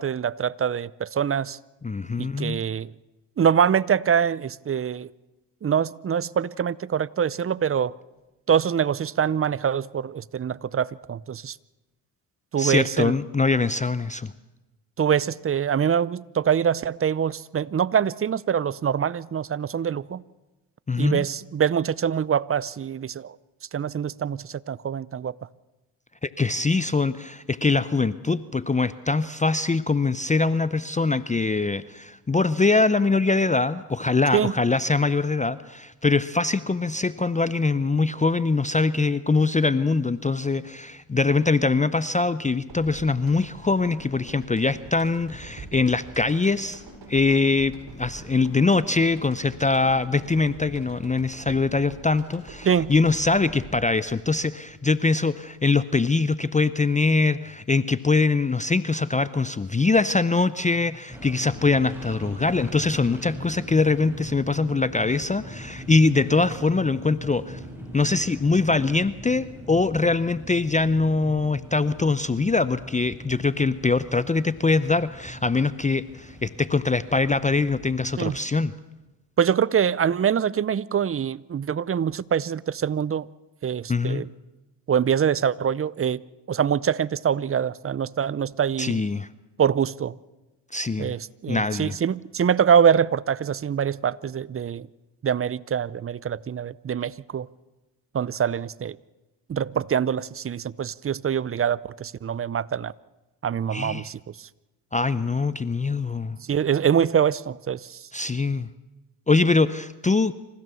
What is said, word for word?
de la trata de personas y Ujú. que normalmente acá, este, no es no es políticamente correcto decirlo, pero todos esos negocios están manejados por, este, el narcotráfico. Entonces, tú ves Cierto, el no había pensado en eso. tú ves, este, a mí me ha tocado ir hacia tables, no clandestinos, pero los normales, no, o sea, no son de lujo, y Ujú. ves ves muchachas muy guapas y dices: "Oh, pues, ¿qué anda haciendo esta muchacha tan joven, tan guapa?". Es que sí, son, es que la juventud, pues como es tan fácil convencer a una persona que bordea la minoría de edad, ojalá, Sí, ojalá sea mayor de edad, pero es fácil convencer cuando alguien es muy joven y no sabe qué, cómo funciona el mundo. Entonces, de repente a mí también me ha pasado que he visto a personas muy jóvenes que, por ejemplo, ya están en las calles eh, as- en- de noche con cierta vestimenta que no, no es necesario detallar tanto y sí, uno sabe que es para eso. Entonces yo pienso en los peligros que puede tener, en que pueden, no sé, incluso acabar con su vida esa noche, que quizás puedan hasta drogarla. Entonces son muchas cosas que de repente se me pasan por la cabeza y de todas formas lo encuentro, no sé si muy valiente o realmente ya no está a gusto con su vida, porque yo creo que el peor trato que te puedes dar, a menos que estés contra la espada y la pared y no tengas otra sí. opción. Pues yo creo que al menos aquí en México y yo creo que en muchos países del tercer mundo, Ujú. este, o en vías de desarrollo, eh, o sea, mucha gente está obligada, o sea, no está no está ahí Sí, por gusto. sí, Este, sí nadie. sí sí me ha tocado ver reportajes así en varias partes de de de América, de América Latina, de de México, donde salen, este, reporteándolas y sí dicen: "Pues es que yo estoy obligada porque si no me matan a a mi mamá o mis hijos". Ay, no, qué miedo. Sí, es es muy feo eso, o sea, es Sí. Oye, pero tú,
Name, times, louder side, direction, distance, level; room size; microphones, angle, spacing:
voice 1, 0.0-1.6 2.2-2.9 3.4-5.1 5.6-7.9 8.5-11.6 12.5-13.1 15.0-20.2 21.0-23.3 23.7-25.3 34.3-34.5 52.7-52.9 78.2-78.4 79.4-83.3 83.6-84.3 84.9-86.2 86.5-89.0 89.6-90.1 91.0-94.9 95.2-97.5 98.1-99.0 99.5-102.9 103.4-104.2 106.5-108.0, right 8 dB, 30° right, 0.6 m, -24 dB
voice 2, 1.8-2.6 12.6-14.3 20.9-21.3 26.2-46.8 47.1-67.6 67.9-78.7 83.9-84.2 88.8-89.3 90.7-91.1 91.5-92.0 103.7-104.1 104.9-106.4 108.1-108.7 109.3-110.3, left 3 dB, 15° left, 0.6 m, -23 dB
sound 1, 42.7-55.5, right 3 dB, 50° right, 7.8 m, -44 dB
sound 2, 61.1-78.4, equal, 5° right, 7.8 m, -41 dB
26.5 x 16.0 x 7.0 m
supercardioid pair, 75°, 47 cm